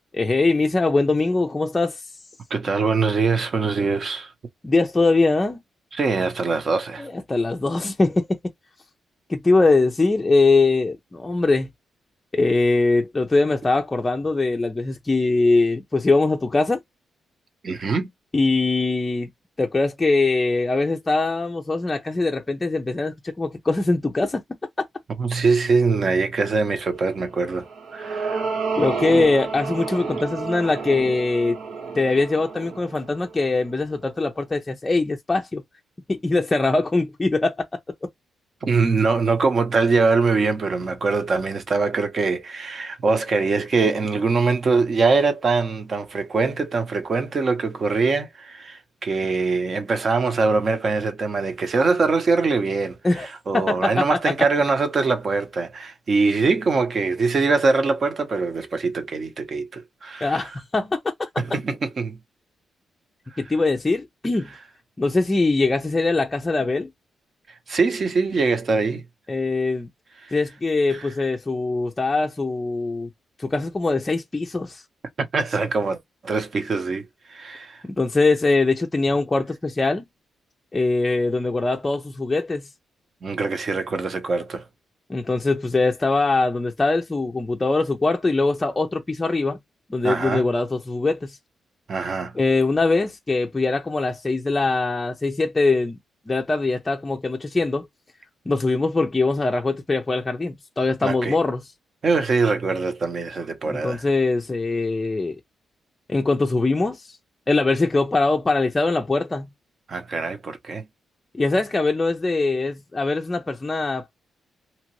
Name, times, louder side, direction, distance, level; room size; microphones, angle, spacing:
voice 1, 0.1-2.0 4.6-5.6 7.0-8.2 9.3-11.7 12.3-16.8 18.3-19.3 19.6-24.4 28.7-31.6 32.0-35.6 36.1-37.6 53.0-53.3 53.5-54.2 60.2-61.3 63.4-64.5 65.0-66.9 69.3-69.9 70.3-73.1 73.4-74.8 77.8-80.0 80.7-82.7 85.1-89.6 89.9-91.4 92.3-96.0 96.3-97.9 98.5-101.6 103.7-105.4 106.1-107.2 107.5-109.5 111.3-114.1, left 3 dB, 20° left, 0.5 m, -22 dB
voice 2, 2.5-4.3 5.9-7.1 17.6-18.1 25.2-27.7 27.9-28.4 38.6-60.5 61.4-62.2 67.7-69.0 70.2-70.3 70.9-71.1 75.3-76.0 76.2-77.8 83.2-84.6 90.0-90.5 91.9-92.4 101.0-101.4 102.0-104.0 109.9-110.8, right 4 dB, 45° right, 0.9 m, -23 dB
sound 1, 27.4-33.9, right 5 dB, 75° right, 1.4 m, -30 dB
2.8 x 2.5 x 3.0 m
cardioid pair, 125°, 0 cm